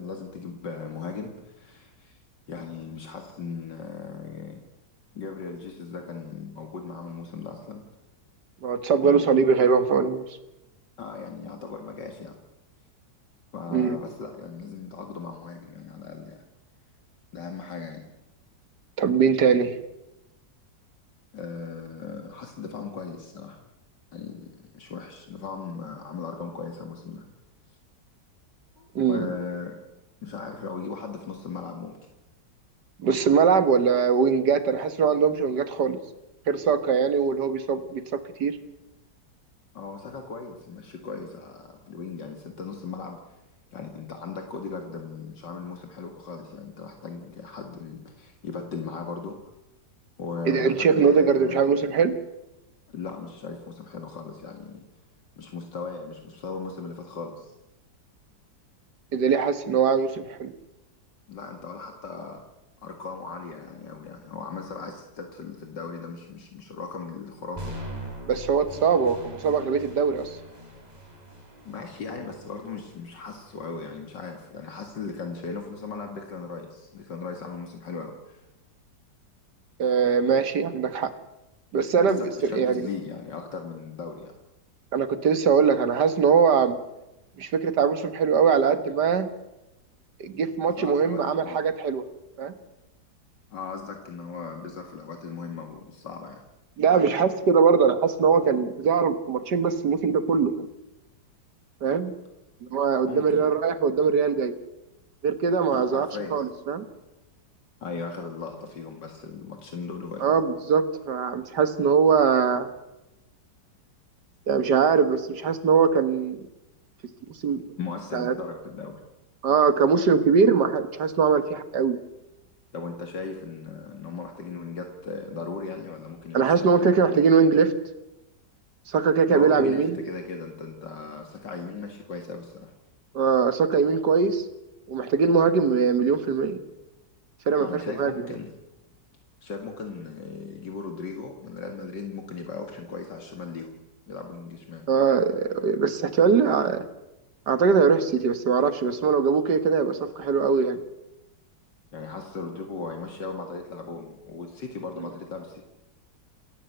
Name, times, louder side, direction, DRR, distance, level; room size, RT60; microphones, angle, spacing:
voice 1, 0.0-2.2 2.5-4.6 5.1-7.8 9.0-9.4 11.0-12.4 13.5-16.4 17.3-18.0 21.3-23.6 24.1-27.3 28.8-29.8 30.2-32.0 39.7-43.4 43.7-49.5 50.2-51.6 52.9-54.8 55.4-57.5 61.3-62.4 62.8-67.9 71.7-78.4 82.0-84.3 90.8-91.7 93.5-96.4 103.0-103.5 105.7-106.4 107.8-110.3 117.8-119.0 122.7-126.9 129.3-132.7 137.6-138.5 139.4-143.7 144.1-144.9 151.9-155.6, left 5 dB, 80° left, 4 dB, 2.6 m, -37 dB
voice 2, 8.6-10.2 13.7-14.0 19.0-19.8 29.0-29.3 33.0-36.0 36.5-38.6 50.5-52.2 59.1-60.5 68.3-70.4 79.8-81.1 81.7-82.2 82.5-82.9 84.9-86.8 87.4-89.3 90.2-92.0 92.4-92.5 96.8-100.6 101.8-102.1 102.6-104.6 105.2-106.9 110.2-112.7 114.5-116.5 117.4-117.6 118.1-118.3 119.4-122.0 126.3-127.7 128.9-130.0 133.1-134.5 134.9-136.6 137.5-138.1 144.9-146.8 147.5-150.8, right 6 dB, 70° right, 11 dB, 2.1 m, -22 dB
sound 1, 67.6-75.6, right 1 dB, 20° right, 3.4 m, -43 dB
28.0 x 13.0 x 7.9 m, 0.95 s
omnidirectional pair, 1.9 m